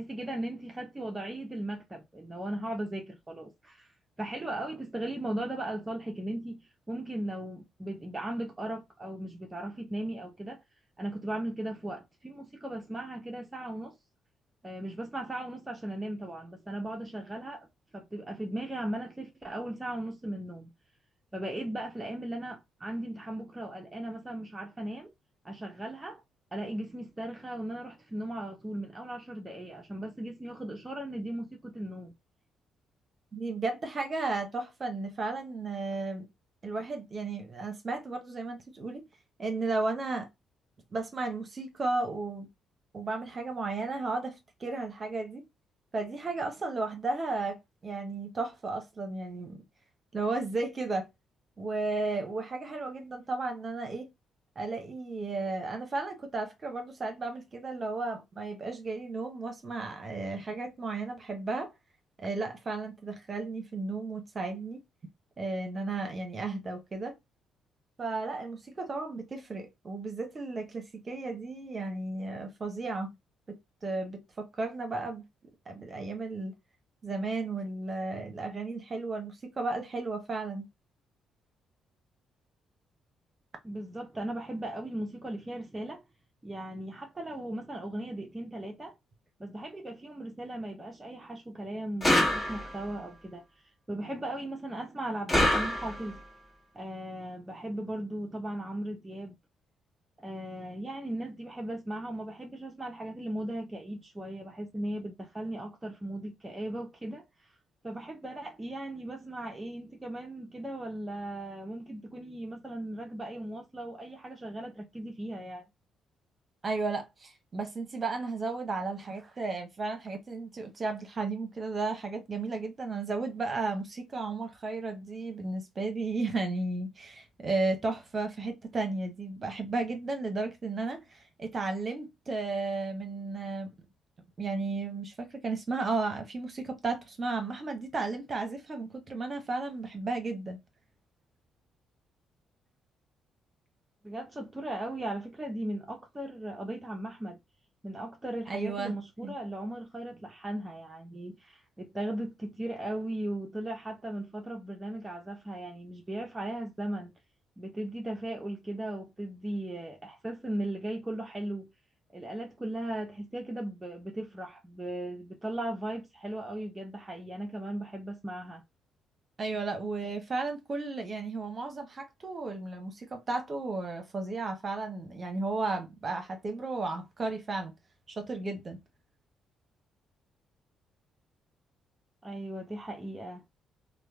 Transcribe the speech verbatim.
تحسي كده ان انت خدتي وضعيه المكتب، ان هو انا هقعد اذاكر خلاص. فحلو قوي تستغلي الموضوع ده بقى لصالحك، ان انت ممكن لو بيبقى عندك ارق او مش بتعرفي تنامي او كده. انا كنت بعمل كده في وقت في موسيقى بسمعها كده ساعه ونص. آه، مش بسمع ساعه ونص عشان انام طبعا، بس انا بقعد اشغلها فبتبقى في دماغي عماله تلف اول ساعه ونص من النوم. فبقيت بقى في الايام اللي انا عندي امتحان بكره وقلقانه مثلا مش عارفه انام، اشغلها الاقي جسمي استرخى وان انا رحت في النوم على طول من اول عشر دقايق، عشان بس جسمي واخد اشاره ان دي موسيقى النوم. دي بجد حاجة تحفة ان فعلا آه، الواحد يعني انا سمعت برضو زي ما انت بتقولي ان لو انا بسمع الموسيقى و... وبعمل حاجة معينة هقعد افتكرها الحاجة دي. فدي حاجة اصلا لوحدها يعني تحفة اصلا، يعني لو هو ازاي كده. و... وحاجة حلوة جدا طبعا ان انا ايه الاقي آه، انا فعلا كنت على فكرة برضو ساعات بعمل كده، اللي هو ما يبقاش جاي نوم واسمع آه، حاجات معينة بحبها. آه، لا فعلا تدخلني في النوم وتساعدني آه، ان انا يعني اهدى وكده. فلا الموسيقى طبعا بتفرق، وبالذات الكلاسيكية دي يعني فظيعة. بت بتفكرنا بقى ب- بالأيام زمان والأغاني الحلوة، الموسيقى بقى الحلوة فعلا. بالظبط، انا بحب قوي الموسيقى اللي فيها رساله. يعني حتى لو مثلا اغنيه دقيقتين ثلاثه، بس بحب يبقى فيهم رساله، ما يبقاش اي حشو كلام ومفيش محتوى او كده. وبحب قوي مثلا اسمع لعبد الحليم حافظ. أه بحب برضو طبعا عمرو دياب. أه يعني الناس دي بحب اسمعها، وما بحبش اسمع الحاجات اللي مودها كئيب شويه، بحس ان هي بتدخلني اكتر في مود الكآبه وكده. فبحب انقي يعني بسمع ايه. انت كمان كده ولا ممكن تكوني مثلا راكبة اي مواصلة واي حاجة شغالة تركزي فيها يعني؟ ايوه لا، بس انتي بقى انا هزود على الحاجات، فعلا الحاجات اللي انتي قلتيها عبد الحليم وكده ده حاجات جميلة جدا. انا هزود بقى موسيقى عمر خيرت، دي بالنسبة لي يعني آه، تحفة في حتة تانية. دي بحبها جدا لدرجة ان انا اتعلمت آه، من آه، يعني مش فاكرة كان اسمها اه في موسيقى بتاعته اسمها عم احمد، دي اتعلمت اعزفها من كتر ما انا فعلا بحبها جدا. بجد شطورة قوي على فكرة. دي من اكتر قضية عم احمد، من اكتر الحاجات اللي ايوه مشهورة اللي عمر خيرت لحنها يعني. اتاخدت كتير قوي، وطلع حتى من فترة في برنامج عزفها، يعني مش بيعرف عليها الزمن. بتدي تفاؤل كده، وبتدي احساس ان اللي جاي كله حلو. الآلات كلها تحسيها كده ب- بتفرح، ب- بتطلع فايبس حلوة قوي بجد حقيقي. انا كمان بحب اسمعها. ايوه لا، وفعلا كل يعني هو معظم حاجته الموسيقى بتاعته فظيعة فعلا، يعني هو بقى هعتبره عبقري فعلا، شاطر جدا. ايوه دي حقيقة.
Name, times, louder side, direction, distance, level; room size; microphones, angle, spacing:
voice 1, 0.0-3.9 4.2-10.6 11.0-14.0 14.6-17.7 17.9-20.7 21.3-25.1 25.4-26.2 26.5-32.1 83.6-86.0 86.4-88.9 89.4-93.4 93.9-96.2 96.7-99.4 100.2-107.2 107.8-115.7 144.0-147.4 147.8-157.1 157.6-161.7 162.1-168.6 182.2-183.4, right 1 dB, 20° right, 0.7 m, -37 dB
voice 2, 33.3-36.3 36.6-39.0 39.4-40.3 40.9-42.5 42.9-45.5 45.9-49.6 50.1-51.1 51.6-54.1 54.6-61.7 62.2-64.8 65.4-67.2 68.0-73.1 73.5-75.2 75.7-76.5 77.0-80.7 116.6-133.7 134.4-140.6 148.5-148.9 149.2-149.3 169.4-177.7 178.1-178.8, right 3 dB, 40° right, 0.9 m, -34 dB
sound 1, 92.0-92.9 95.3-96.2, left 1 dB, 20° left, 1.4 m, -26 dB
3.0 x 2.2 x 2.2 m
supercardioid pair, 55°, 0 cm